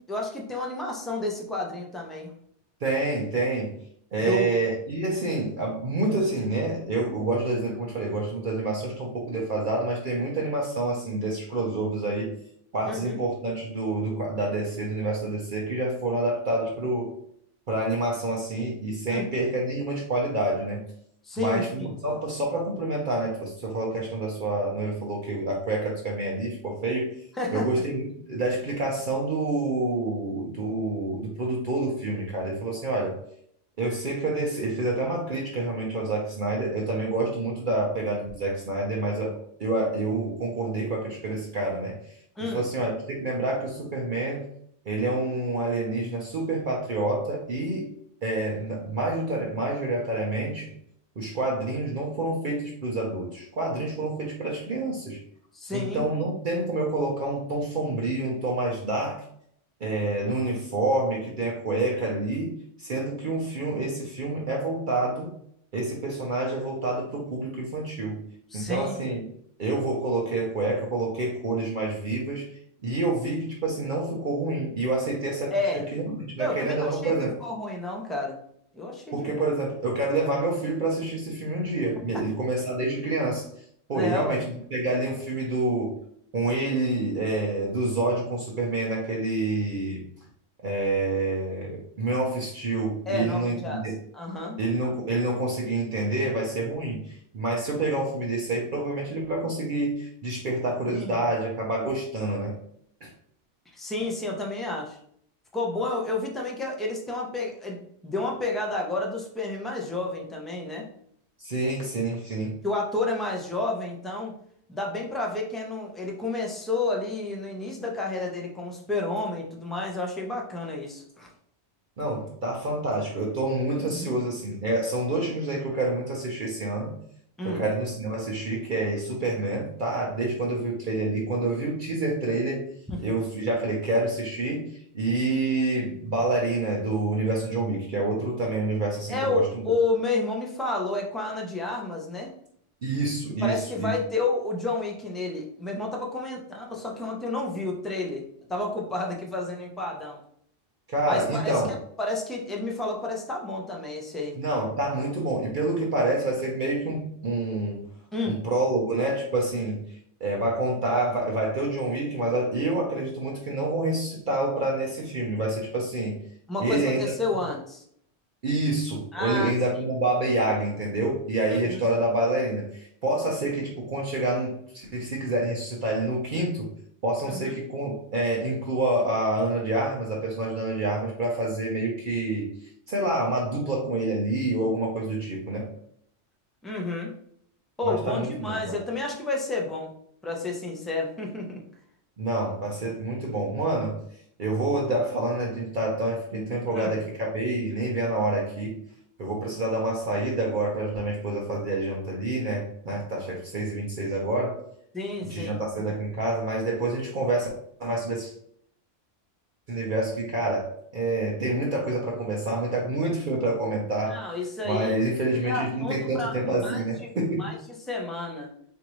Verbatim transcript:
Eu acho que tem uma animação desse quadrinho também. Tem, tem. Eu, É, e assim, há muito assim, né? Eu, eu gosto das, como eu te falei, eu gosto muito das animações que estão um pouco defasadas, mas tem muita animação assim desses crossovers aí, partes uhum. importantes do, do, qua- da D C, do universo da D C, que já foram adaptadas para animação assim e sem Hum, perca nenhuma de qualidade, né? Mas sim, sim. só, só para complementar, né? que Você falou a questão da sua noiva, falou que a cueca do Superman ali ficou feio. Eu gostei muito da explicação do, do, do produtor do filme, cara. Ele falou assim, olha. Eu sei que a D C, ele fez até uma crítica realmente ao Zack Snyder. Eu também gosto muito da pegada do Zack Snyder, mas eu, eu, eu concordei com a crítica desse cara, né? Ele falou Hum, assim: olha, a gente tem que lembrar que o Superman ele é um alienígena super patriota e, é, na- majoritari- majoritariamente, os quadrinhos não foram feitos para os adultos. Os quadrinhos foram feitos para as crianças. Então, sim. não tem como eu colocar um tom sombrio, um tom mais dark é, no uniforme, que tem a cueca ali, sendo que um filme, esse filme é voltado, esse personagem é voltado para o público infantil. Então, Sim. assim, eu vou coloquei a cueca, coloquei cores mais vivas e eu vi que, tipo assim, não ficou ruim. E eu aceitei essa crítica que É. realmente, né? Eu também Querendo não ou não, por achei que exemplo, ficou ruim, não, cara. Eu achei de porque, por boa. exemplo, eu quero levar meu filho para assistir esse filme um dia, ele começar desde criança. Pô, e É, ué. realmente, pegar ali um filme do, com ele, é, do Zod com o Superman naquele é, Man of Steel, e É, ele não Nome de Aço. não, Aham. ele não, ele não conseguir entender, vai ser ruim. Mas se eu pegar um filme desse aí, provavelmente ele vai conseguir despertar Sim. curiosidade, acabar gostando, né? Sim, sim, eu também acho. Ficou bom. Eu, eu vi também que eles têm uma pe... deu uma pegada agora do Superman mais jovem também, né? Sim, sim, Que o sim. ator é mais jovem, então dá bem pra ver que é no... ele começou ali no início da carreira dele como super-homem e tudo mais. Eu achei bacana isso. Não, tá fantástico. Eu tô muito ansioso, assim. É, são dois filmes aí que eu quero muito assistir esse ano. Que eu quero ir no Hum. cinema assistir, que é Superman, tá? Desde quando eu vi o trailer ali. Quando eu vi o teaser trailer, eu já falei, quero assistir. E Ballerina, do universo John Wick, que é outro também universo, assim, que É, eu gosto o, muito. o meu irmão me falou, é com a Ana de Armas, né? Isso, Parece que isso, vai isso. ter o, o John Wick nele. Meu irmão tava comentando, só que ontem eu não vi o trailer. Eu tava ocupado aqui fazendo empadão. Mas Cara, parece que, então, parece que ele me falou que parece que tá bom também esse aí. não, tá muito bom. E pelo que parece, vai ser meio que um, um, um Hum, prólogo, né? Tipo assim, é, vai contar, vai, vai ter o John Wick, mas eu acredito muito que não vão ressuscitá-lo para nesse filme. Vai ser tipo assim, uma coisa ele ainda. aconteceu antes. Isso, ou ele Ah, ainda como sim. Baba Yaga, entendeu? E aí a Uhum. história da bailarina. Possa ser que, tipo, quando chegar, no, se, se quiserem ressuscitar ele no quinto, possam ser que Uhum. com, é, inclua a Ana de Armas, a personagem da Ana de Armas, para fazer meio que, sei lá, uma dupla com ele ali, ou alguma coisa do tipo, né? Uhum. Pô, Mas tá bom muito bom, demais. Eu cara. também acho que vai ser bom, pra ser sincero. Não, vai ser muito bom. Mano, eu vou dar, falando, a gente tá tão, fiquei tão empolgado aqui, Hum. acabei nem vendo a hora aqui. Eu vou precisar dar uma saída agora para ajudar minha esposa a fazer a janta ali, né? né? Tá cheio de seis e vinte e seis agora. A Sim, gente já tá sim. cedo aqui em casa, mas depois a gente conversa mais sobre esse universo que, cara, é, tem muita coisa para conversar, muita, muito filme para comentar, Não, isso aí mas é infelizmente a gente não tem assunto tanto para tempo assim, mais né? de, mais de semana.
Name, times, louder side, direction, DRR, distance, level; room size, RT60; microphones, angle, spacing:
voice 1, 0.1-2.3 4.2-4.5 12.9-13.2 19.1-19.2 21.2-21.9 27.4-27.7 42.4-42.7 55.5-56.1 68.5-69.0 75.5-75.8 76.4-78.4 78.7-79.5 83.9-84.4 93.1-93.8 94.1-94.6 100.9-101.2 103.7-105.0 105.5-107.8 108.0-110.9 112.6-114.3 114.7-121.3 123.9-124.2 127.4-127.6 132.9-133.1 139.1-142.3 143.4-148.2 148.5-150.2 151.1-151.6 152.0-154.4 158.1-158.4 166.5-167.8 169.1-169.5 171.7-171.8 177.3-177.6 186.6-187.1 187.8-189.9 190.2-191.6 196.7-197.0 204.9-205.6 214.1-215.0 215.4-217.6 217.9-218.5, left 2 dB, ahead, 0 dB, 0.4 m, -30 dB
voice 2, 2.8-3.7 4.1-12.3 12.7-17.1 17.7-20.8 21.4-27.1 27.5-33.2 33.8-41.9 42.4-44.5 44.9-47.9 48.2-50.7 51.2-55.2 55.7-59.2 59.8-65.3 65.7-68.2 68.5-69.2 69.6-72.5 72.8-77.4 79.1-83.4 83.9-86.0 86.3-90.0 90.6-94.0 94.6-102.6 103.0-103.1 111.4-112.6 122.0-126.9 127.4-132.7 133.0-139.5 142.8-143.9 150.9-151.7 154.4-157.8 158.2-159.8 160.2-166.2 166.6-167.1 168.4-176.7 177.0-182.5 182.9-185.7 187.8-188.7 192.2-194.0 194.4-198.8 199.2-204.6 205.2-207.5 207.8-208.3 209.7-214.2 214.6-217.5, right 2 dB, 50° right, -2 dB, 0.8 m, -27 dB
4.4 x 2.6 x 3.0 m, 0.66 s
omnidirectional pair, 1.2 m